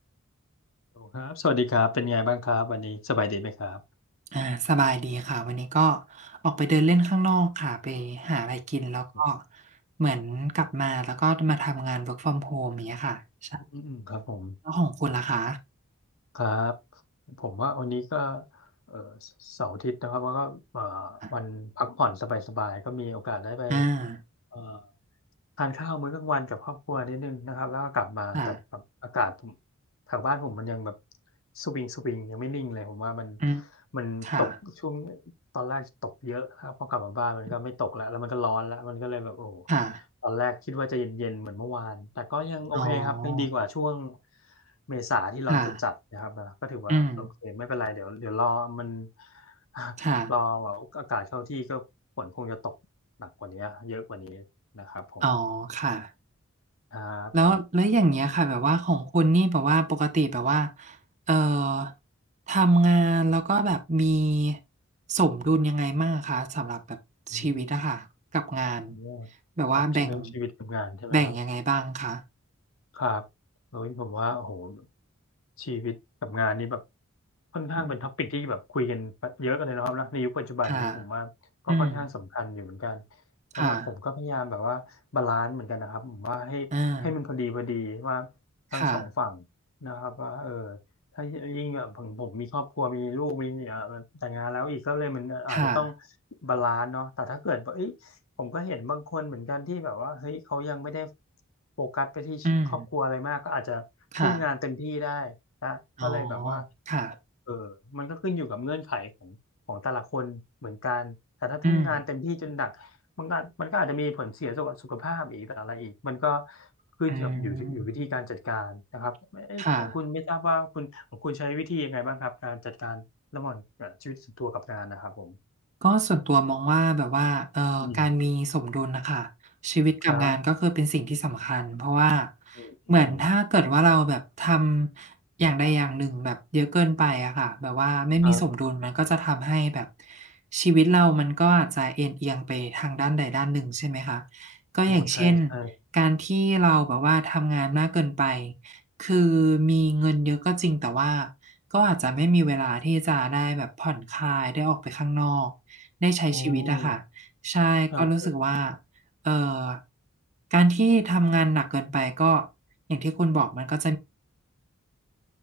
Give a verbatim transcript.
โอ้ครับสวัสดีครับเป็นไงบ้างครับวันนี้สบายดีไหมครับอาสบายดีค่ะวันนี้ก็ออกไปเดินเล่นข้างนอกค่ะไปหาอะไรกินแล้วก็เหมือนกลับมาแล้วก็มาทำงาน work from home อย่างเงี้ยค่ะใช่อืมครับผมแล้วของคุณล่ะคะครับผมว่าวันนี้ก็เอ่อสเสาร์อาทิตย์นะครับแล้วก็เอ่อวันพักผ่อนสบายๆก็มีโอกาสได้ไปอาเอ่อทานข้าวมื้อกลางวันกับครอบครัวนิดหนึ่งนะครับแล้วก็กลับมาค่ะแต่แบบอากาศผมแถวบ้านผมมันยังแบบสวิงๆยังไม่นิ่งเลยผมว่ามันอืมมันค่ะตกช่วงตอนแรกตกเยอะครับพอกลับมาบ้านมันก็ไม่ตกแล้วแล้วมันก็ร้อนแล้วมันก็เลยแบบโอ้โฮ ค่ะตอนแรกคิดว่าจะเย็นๆเหมือนเมื่อวานแต่ก็ยังโออ๋เคครับยังดีอกว่าช่วงเมษาที่ร้อนค่ะจัดๆนะครับนะก็ถือว่าอืมโอเคไม่เป็นไรเดี๋ยวเดี๋ยวรอมันอาค่ะรอแบบอากาศเข้าที่ก็ฝนคงจะตกหนักกว่าเนี้ยเยอะกว่านี้นะครับผมอ๋อค่ะครับแล้วแล้วอย่างเงี้ยค่ะแบบว่าของคุณนี่แบบว่าปกติแบบว่าเอ่อทำงานแล้วก็แบบมีสมดุลยังไงมั่งอะคะสำหรับแบบอืชีวิตอะมค่ะกับงานโอ้แบบครับชว่าแบ่งเรื่องชีวิตกับงานใช่ไหมครับ แบ่งยังไงบ้างคะครับโอ๊ยผมว่าโอ้โฮชีวิตกับงานนี่แบบค่อนข้างเป็น topic ที่แบบคุยกันแบบเยอะกันเลยเนาะครับเนาะในยุคปัจจุบันค่ะนี้ผมว่าก็อืมค่อนข้างสำคัญอยู่เหมือนกันเพราะค่ะว่าผมก็พยายามแบบว่าบาลันซ์เหมือนกันนะครับผมว่าให้อาให้มันพอดีๆว่าทั้งค่ะสองฝั่งนะครับว่าเอ่อถ้ายยิ่งแบบของผมมีครอบครัวมีลูกมีเอ่อแต่งงานแล้วอีกก็เลยมันอาจจะค่ะต้องบาลันซ์เนาะแต่ถ้าเกิดว่าเฮ้ย ผมก็เห็นบางคนเหมือนกันที่แบบว่าเฮ้ยเขายังไม่ได้โฟกัสไปที่ชอืมครอบครัวอะไรมากก็อาจจะทุ่ค่ะมงานเต็มที่ได้นะอ๋อก็เลยแบบว่าค่ะเอ่อมันก็ขึ้นอยู่กับเงื่อนไขของของแต่ละคนเหมือนกันแต่ถ้าทุ่มอืมงานเต็มที่จนหนักมันก็อาจมันก็อาจจะมีผลเสียสุขสุขภาพอีกอะไรอีกมันก็ขึ้นอืกับอยู่ที่อยู่วิมธีการจัดการนะครับเอ๊ะค่ะของคุณไม่ทราบว่าคุณของคุณใช้วิธียังไงบ้างครับการจัดการระหว่างเอ่อชีวิตส่วนตัวกับงานน่ะครับผมก็ส่วนตัวมองว่าแบบว่าเอ่ออืมการมีสมดุลน่ะค่ะชีวิตกับงานครับก็คือเป็นสิ่งที่สำคัญเพราะว่าอืเหมือนมถ้าเกิดว่าเราแบบทำอย่างใดอย่างหนึ่งแบบเยอะเกินไปอะค่ะแบบว่าไม่มีสมๆครับดุลมันก็จะทำให้แบบชีวิตเรามันก็อาจจะเอนเอียงไปทางด้านใดด้านหนึ่งใช่ไหมคะก็โอ้ใชอย่างเช่น่ๆ การที่เราแบบว่าทำงานมากเกินไป คือมีเงินเยอะก็จริงแต่ว่าก็อาจจะไม่มีเวลาที่จะได้แบบผ่อนคลายได้ออกไปข้างนอกได้ใช้อืชีวิตอะค่ะมใช่ก็ครับผมรู้สึกว่าเอ่อการที่ทำงานหนักเกินไปก็อย่างที่คุณบอกมันก็จะ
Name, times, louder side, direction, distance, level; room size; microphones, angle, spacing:
voice 1, 1.0-3.8 13.7-14.5 16.3-16.7 17.3-18.4 18.9-23.8 24.5-24.9 25.6-29.5 30.1-30.9 31.6-33.4 33.9-35.2 35.5-39.6 40.2-44.2 44.9-49.4 49.7-51.8 52.2-52.7 53.2-54.4 54.7-55.3 56.9-57.6 67.3-67.7 68.9-69.3 69.7-71.3 72.9-73.2 73.7-74.9 75.6-76.0 76.2-76.8 77.5-81.3 81.6-83.0 83.6-88.3 88.7-89.4 89.8-90.8 91.1-95.9 96.4-98.1 98.4-101.1 101.8-103.8 104.2-105.3 105.6-106.6 107.5-109.4 109.7-111.2 111.4-112.9 113.2-116.7 117.0-123.0 123.3-125.4 127.8-128.1 130.1-130.3 132.6-133.2 138.2-138.4 144.9-145.7 156.3-156.9 157.9-158.3, left 3 dB, 75° left, 0.9 m, -31 dB
voice 2, 4.3-9.4 10.0-13.2 14.7-15.6 23.7-24.2 28.3-28.6 33.4-33.6 34.2-34.5 39.7-40.0 42.7-43.5 45.5-45.8 46.9-47.3 50.0-50.3 55.2-56.1 57.3-60.9 61.3-61.9 62.5-64.6 65.1-67.0 67.3-68.0 68.3-69.0 69.6-70.3 71.1-72.2 80.7-80.9 81.7-82.0 83.5-83.9 86.7-87.1 88.7-89.0 95.5-95.8 102.4-102.8 104.1-104.4 106.0-107.1 111.6-112.0 117.1-117.9 119.6-119.9 125.8-129.3 129.6-132.6 132.9-135.1 135.4-140.3 140.5-145.5 145.9-148.7 149.0-151.3 151.7-155.5 156.0-157.0 157.4-158.8 159.2-159.8 160.5-162.5 162.9-164.0, right 3 dB, 35° right, 0.8 m, -24 dB
6.8 x 5.9 x 2.3 m
head